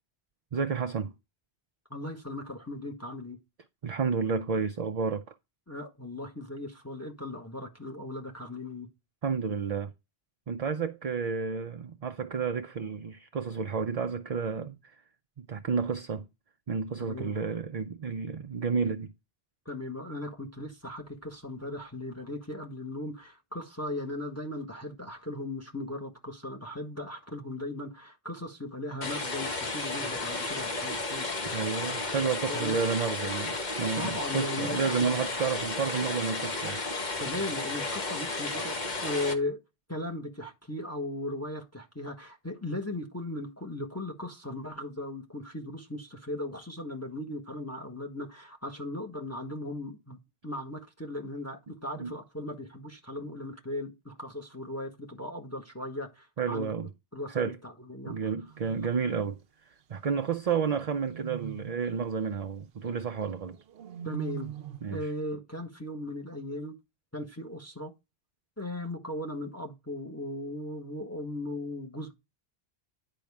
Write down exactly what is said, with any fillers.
ازيك يا حسن؟ الله يسلمك يا ابو حميد، انت عامل ايه؟ الحمد لله كويس. اخبارك؟ آه والله زي الفل. انت اللي اخبارك ايه واولادك عاملين ايه؟ الحمد لله. كنت عايزك آه، عارفك كده ليك في القصص والحواديت، عايزك كده تحكي لنا قصة من قصصك ال- تمام. ال- الجميلة دي. تمام، انا كنت لسه حكي قصه امبارح لبناتي قبل النوم. قصه، يعني انا دايما بحب احكي لهم مش مجرد قصه، انا بحب احكي لهم دايما قصص يبقى لها مغزى يستفيدوا بيها بعد كده في حياتهم. ايوه، حلوة القصص اللي ليه؟ لها مغزى دي. من طبعا القصة لان لازم الواحد تعرف تعرف المغزى من القصة يعني. تمام، لأن القصة مش مجرد آه، كلام بتحكيه أو رواية بتحكيها. لازم يكون من كل لكل قصة مغزى، ويكون في دروس مستفادة، وخصوصا لما بنيجي نتعامل مع أولادنا عشان نقدر نعلمهم معلومات كتير. لأن أنت عارف الأطفال ما بيحبوش يتعلموا إلا من خلال القصص، والروايات بتبقى أفضل شوية حلو عن أوي. الوسائل حلو. التعليمية. جم- ج- جميل أوي. احكي لنا قصة وأنا أخمن كده ال- إيه المغزى منها وتقول لي صح ولا غلط. تمام. ماشي. آه، كان في يوم من الأيام كان في أسرة آه، مكونة من أب و- و- وأم وجوز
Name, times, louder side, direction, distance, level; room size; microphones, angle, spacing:
voice 1, 0.5-1.1 3.8-5.2 9.2-9.9 10.5-15.0 15.4-16.2 16.7-19.1 31.5-36.8 52.0-52.1 56.4-56.9 57.3-57.6 58.1-59.4 59.9-63.6 64.8-65.1, right 6 dB, 45° right, 0.6 m, -31 dB
voice 2, 1.9-3.4 5.7-8.9 17.0-17.3 19.6-31.3 32.5-32.8 33.9-35.1 37.2-39.6 39.9-50.2 50.4-56.7 57.1-58.3 64.0-64.5 64.9-66.8 67.1-67.9 68.6-72.1, left 1 dB, 15° left, 1.3 m, -37 dB
sound 1, 29.0-39.3, left 3 dB, 45° left, 1.4 m, -33 dB
sound 2, 58.5-59.4 60.7-62.0 63.4-65.0, right 9 dB, 70° right, 0.9 m, -42 dB
10.5 x 5.3 x 3.5 m
omnidirectional pair, 1.1 m